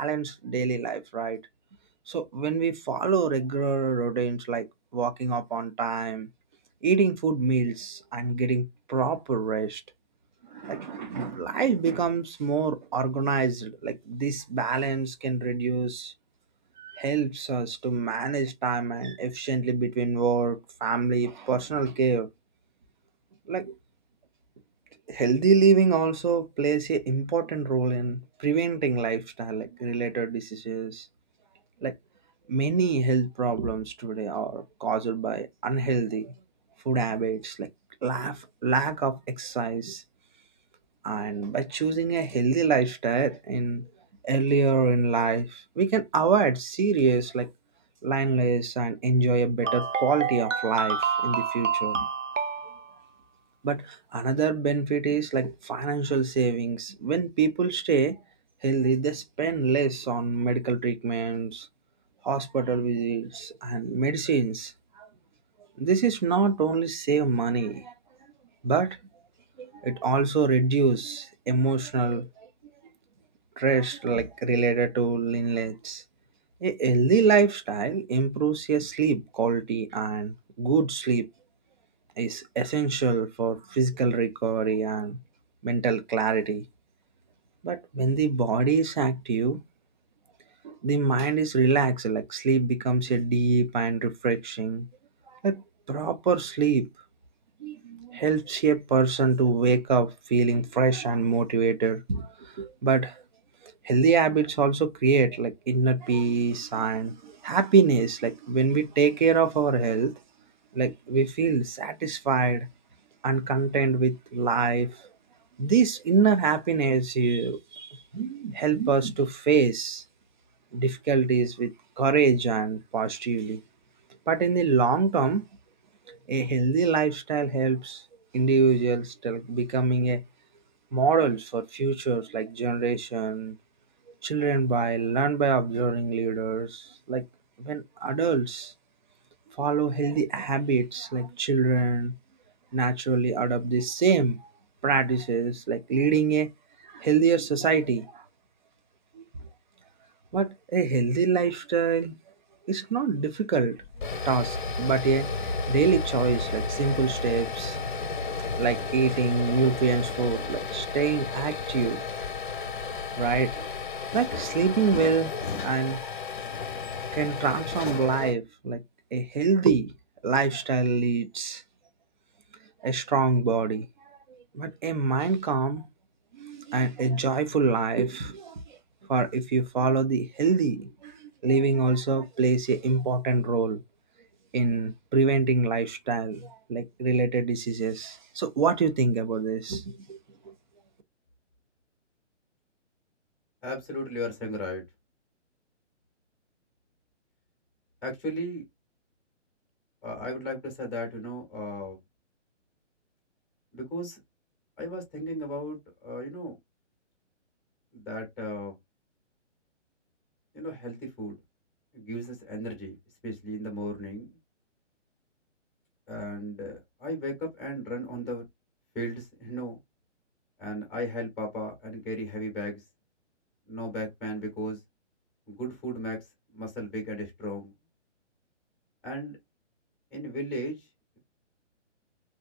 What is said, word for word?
balance daily life, right? So when we follow regular routines like walking up on time, eating food meals, and getting proper rest, like life becomes more organized. Like this balance can reduce helps us to manage time and efficiently between work, family, personal care. Like healthy living also plays a important role in preventing lifestyle like related diseases. Like many health problems today are caused by unhealthy food habits, like lack, lack of exercise. And by choosing a healthy lifestyle in earlier in life, we can avoid serious like loneliness and enjoy a better quality of life in the future. But another benefit is like financial savings. When people stay healthy, they spend less on medical treatments, hospital visits, and medicines. This is not only save money, but it also reduce emotional stress like related to loneliness. A healthy lifestyle improves your sleep quality, and good sleep is essential for physical recovery and mental clarity. But when the body is active, the mind is relaxed, like sleep becomes a deep and refreshing. Like proper sleep helps a person to wake up feeling fresh and motivated. But healthy habits also create like inner peace and happiness. Like when we take care of our health, like we feel satisfied and content with life. This inner happiness uh, help us to face difficulties with courage and positively. But in the long term, a healthy lifestyle helps individuals to like becoming a models for futures like generation. Children by learn by observing leaders. Like when adults follow healthy habits, like children naturally adopt the same practices, like leading a healthier society. But a healthy lifestyle is not difficult task, but a daily choice, like simple steps, like eating nutrients food, like staying active, right? Like sleeping well and can transform life. Like a healthy lifestyle leads a strong body, but a mind calm and a joyful life. For if you follow the healthy living also plays a important role in preventing lifestyle like related diseases. So what do you think about this? Absolutely, you are saying right. Actually, uh, I would like to say that, you know, uh, because I was thinking about, uh, you know, that, uh, you know, healthy food gives us energy, especially in the morning. And uh, I wake up and run on the fields, you know, and I help Papa and carry heavy bags, no back pain because good food makes muscle big and strong. And in village,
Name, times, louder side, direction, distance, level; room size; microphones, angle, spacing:
voice 1, 0.0-1.4 2.1-4.6 4.9-6.3 6.8-9.8 10.5-16.1 16.8-22.3 23.5-23.7 25.1-31.1 31.8-31.9 32.5-36.3 36.9-37.7 38.0-40.0 41.0-43.9 44.2-47.5 48.0-52.1 53.6-58.2 58.6-61.7 62.2-64.7 65.0-65.1 65.8-67.9 68.6-69.0 69.6-72.3 73.6-76.0 76.6-81.3 82.2-85.2 85.6-86.6 87.6-89.6 90.6-94.9 95.3-95.6 95.9-96.9 97.6-103.2 103.8-110.2 110.7-112.7 113.2-115.1 115.6-120.0 120.7-121.7 122.0-123.6 124.3-125.4 126.1-128.0 128.3-130.2 130.9-133.5 134.2-137.2 137.6-138.7 139.6-142.1 142.7-144.5 144.8-146.5 146.9-148.2 149.2-149.3 150.3-152.1 152.7-153.8 154.2-157.8 158.6-162.0 163.1-163.7 164.1-165.3 165.6-166.2 167.1-168.8 169.1-169.9 170.2-171.6 172.8-173.9 174.5-175.9 176.4-178.6 179.1-183.8 184.5-189.8 190.1-190.2, right 5 dB, 40° right, 0.5 m, -25 dB
sound 1, 49.6-52.8, right 6 dB, 90° right, 0.5 m, -28 dB
sound 2, 153.8-168.3, left 4 dB, 45° left, 0.6 m, -32 dB
voice 2, 193.6-194.8 198.0-198.6 200.0-202.0 203.7-204.2 204.8-206.6 207.9-208.8 210.5-211.4 211.9-212.9 213.2-214.4 216.1-218.4 218.9-219.8 220.6-222.8 223.7-224.8 225.5-226.2 226.5-227.7 229.0-229.4 230.1-230.9, equal, ahead, 0.7 m, -35 dB
3.2 x 2.7 x 2.3 m
figure-of-eight pair, 135°, 36 cm